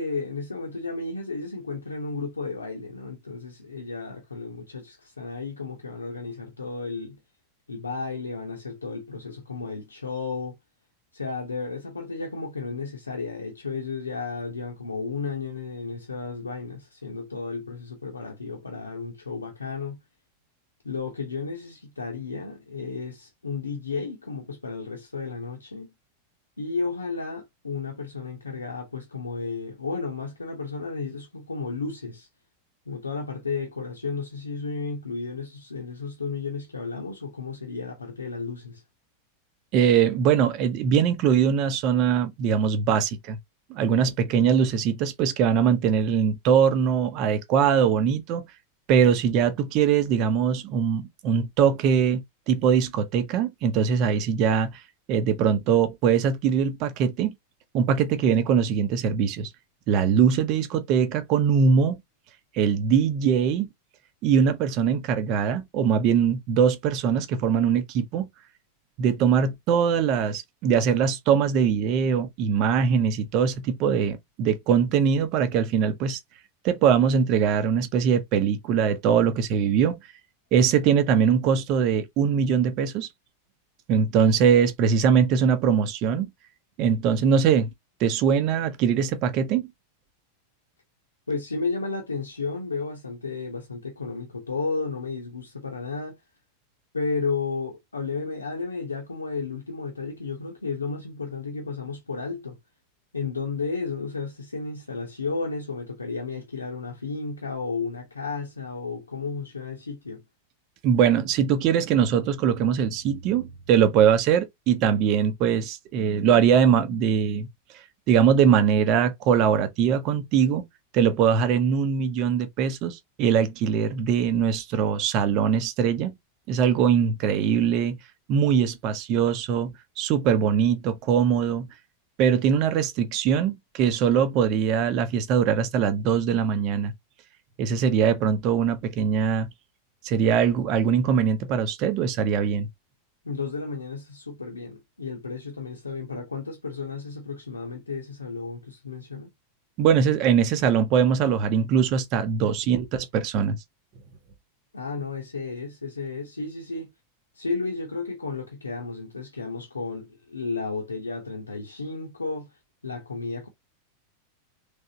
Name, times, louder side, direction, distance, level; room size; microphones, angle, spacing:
voice 1, 0.0-7.2 7.7-10.6 11.1-20.0 20.8-25.9 26.6-32.3 32.9-38.8 91.3-96.2 96.9-102.6 103.1-110.2 143.2-149.3 154.7-156.9 157.3-162.5 162.8-163.5, left 4 dB, 80° left, 0.8 m, -33 dB
voice 2, 39.7-43.4 43.7-48.4 48.9-54.7 55.1-57.3 57.7-59.5 59.9-62.0 62.5-63.7 64.2-68.3 69.0-76.2 76.6-80.0 80.5-83.1 83.9-86.3 86.8-87.7 88.0-89.7 110.8-117.5 118.1-120.7 120.9-126.1 126.5-128.0 128.3-131.7 132.2-136.9 137.6-139.5 140.0-142.7 149.8-153.6, right 7 dB, 40° right, 0.8 m, -22 dB
3.5 x 3.4 x 2.8 m
figure-of-eight pair, 90°, 0 cm